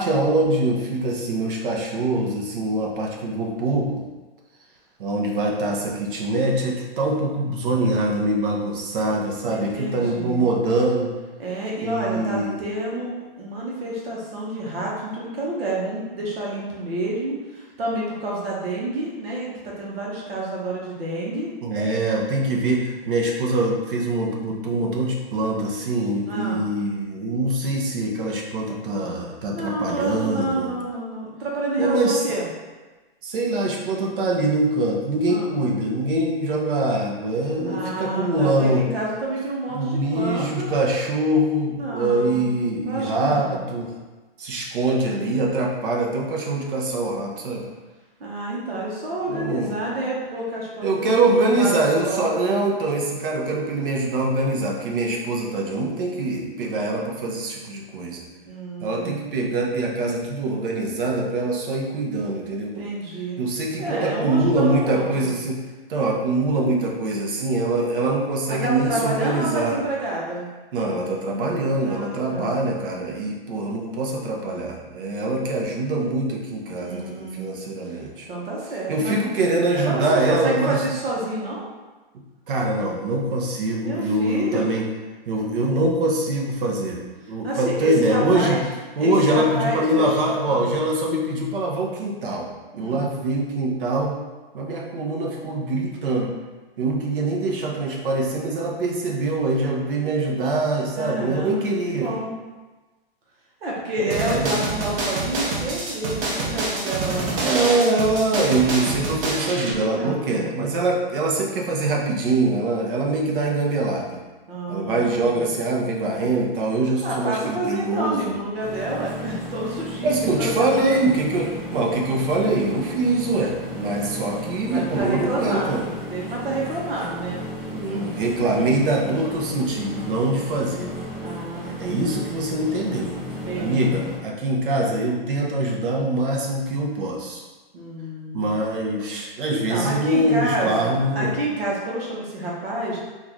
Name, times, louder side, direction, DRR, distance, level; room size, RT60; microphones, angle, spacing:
voice 1, 0.0-4.0 5.0-11.2 11.8-12.6 21.6-30.7 31.8-32.2 33.2-38.8 39.7-43.9 44.4-47.7 49.3-49.7 50.8-58.3 58.8-62.9 63.4-65.6 65.9-69.8 70.7-78.3 78.9-80.8 82.5-84.8 85.3-87.0 87.3-88.6 89.0-92.5 92.8-94.2 94.5-96.3 96.8-102.1 104.0-104.6 107.4-114.2 114.7-118.4 120.0-125.8 127.7-130.9 131.8-133.1 133.6-137.4 138.3-141.4, right 2 dB, 60° right, -1 dB, 0.9 m, -23 dB
voice 2, 9.5-10.5 11.4-13.1 13.4-21.5 26.2-26.6 29.5-32.5 35.3-35.5 37.7-40.7 41.8-42.4 42.8-43.6 48.2-51.7 52.0-52.3 58.4-59.2 62.7-63.4 63.8-65.3 68.5-70.5 71.8-72.6 76.8-79.2 79.8-81.6 83.8-84.6 87.4-88.6 89.0-90.2 90.5-90.7 92.7-93.0 101.0-102.3 103.6-107.5 109.9-110.5 114.5-115.5 117.0-121.0 124.7-127.4 127.9-128.1 131.2-132.0 133.4-134.0 137.7-138.5 139.5-143.0, right 1 dB, 85° right, -4 dB, 1.1 m, -29 dB
sound 1, 104.1-109.7, right 2 dB, 35° right, 0.6 m, -26 dB
sound 2, 118.6-134.2, left 1 dB, 10° right, 1.0 m, -34 dB
3.8 x 2.6 x 3.0 m, 1.2 s
hypercardioid pair, 155°, 29 cm